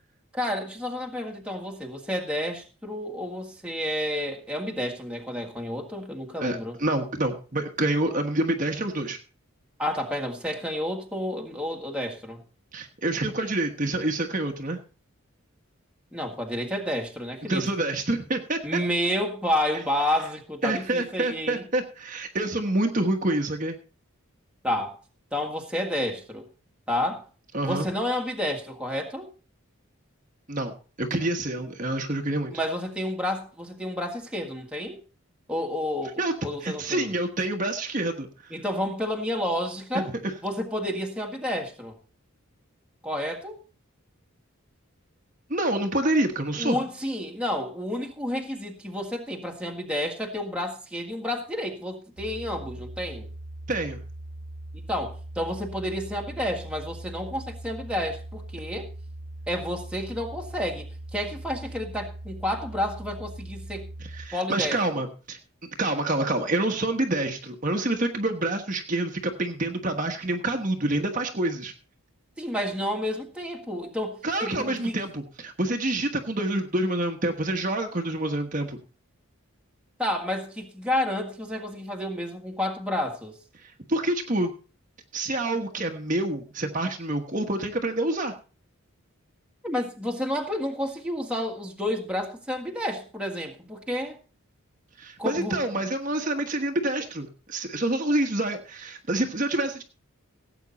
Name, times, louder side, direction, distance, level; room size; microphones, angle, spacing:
voice 1, 0.3-6.8 9.8-12.4 16.1-17.7 18.6-21.6 24.6-25.0 25.3-26.5 26.9-27.2 27.6-29.3 32.5-35.0 35.5-37.1 38.5-40.1 40.4-42.0 43.0-43.5 46.6-53.3 54.7-58.9 59.5-63.9 64.3-64.8 72.4-74.2 74.4-75.0 80.0-83.4 89.6-94.2 95.2-95.6, left 1 dB, 5° right, 1.8 m, -30 dB
voice 2, 6.4-9.2 12.7-14.8 17.4-18.8 20.6-23.8 27.5-27.9 30.5-30.7 31.0-32.5 36.2-36.3 36.6-38.5 39.9-40.3 45.5-46.8 53.7-54.0 64.1-65.4 65.8-71.7 74.2-78.8 83.6-84.5 85.1-88.3 95.0-99.8, right 1 dB, 35° right, 1.3 m, -27 dB
sound 1, 52.2-64.3, right 1 dB, 50° right, 0.8 m, -40 dB
17.5 x 8.3 x 4.1 m
head